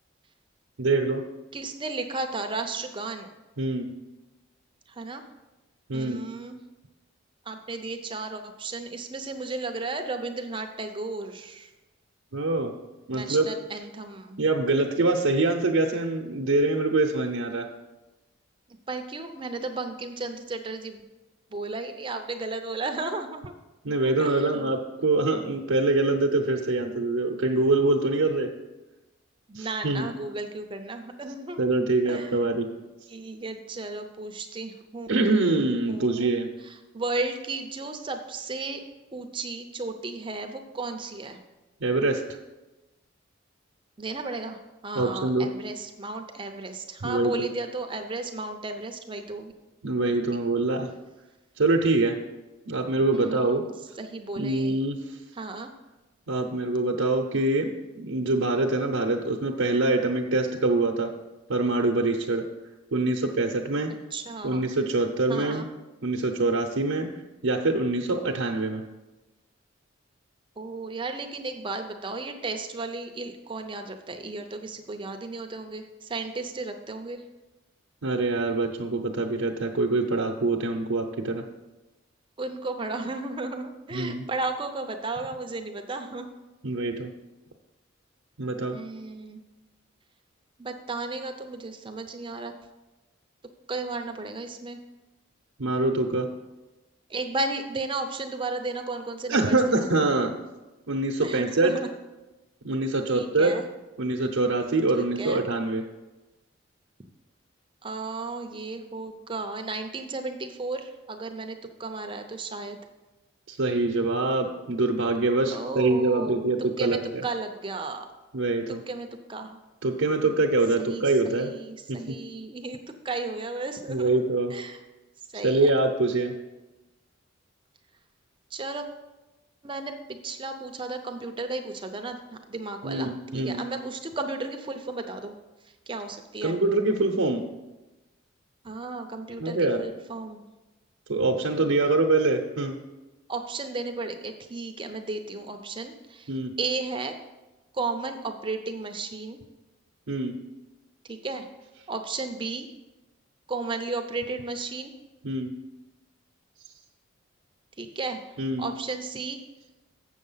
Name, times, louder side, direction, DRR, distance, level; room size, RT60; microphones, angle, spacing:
voice 1, 0.8-1.2 3.6-3.9 5.9-6.2 12.3-12.7 13.1-13.5 14.4-17.7 23.8-28.5 29.5-30.1 31.6-32.7 35.1-36.5 41.8-42.2 44.9-45.5 47.0-47.5 49.8-50.9 51.6-52.2 52.7-53.6 54.4-55.2 56.3-61.1 61.5-62.4 62.9-63.9 64.4-65.6 66.0-67.1 67.4-68.8 78.0-81.4 83.9-84.2 86.6-87.1 88.4-88.8 95.6-96.3 99.3-100.3 100.9-101.7 102.6-103.5 104.0-105.8 113.5-117.0 118.3-118.8 119.8-121.5 121.9-122.2 123.9-124.5 125.4-126.3 132.8-133.6 136.4-137.4 139.4-139.8 141.1-142.8 146.3-146.5 150.1-150.3 155.2-155.5 158.4-158.7, right 2 dB, 85° right, -1 dB, 0.7 m, -24 dB
voice 2, 1.5-3.3 4.9-5.2 5.9-6.6 7.5-11.7 13.1-14.4 18.9-21.0 21.5-23.5 24.0-24.7 29.5-31.7 32.1-32.6 33.1-35.1 35.9-36.4 36.6-38.8 39.1-41.4 44.0-49.5 50.3-50.4 53.1-53.7 54.0-54.8 55.4-55.7 64.1-64.6 65.3-65.7 70.6-77.2 82.4-86.3 88.7-89.4 90.6-92.5 93.7-94.8 97.1-99.9 101.2-101.9 103.1-103.7 104.9-105.4 107.8-112.8 115.5-116.5 116.8-118.1 118.9-119.6 120.8-122.8 123.0-124.2 124.5-124.8 125.3-125.7 128.5-128.9 129.6-129.9 130.2-132.2 132.5-135.3 135.6-136.6 138.6-140.4 143.3-146.3 146.6-147.1 147.7-149.4 151.0-151.5 151.9-152.7 153.5-154.9 157.8-158.2 158.6-159.4, right 3 dB, 25° right, 6 dB, 0.6 m, -34 dB
7.8 x 6.4 x 5.6 m, 1.1 s
head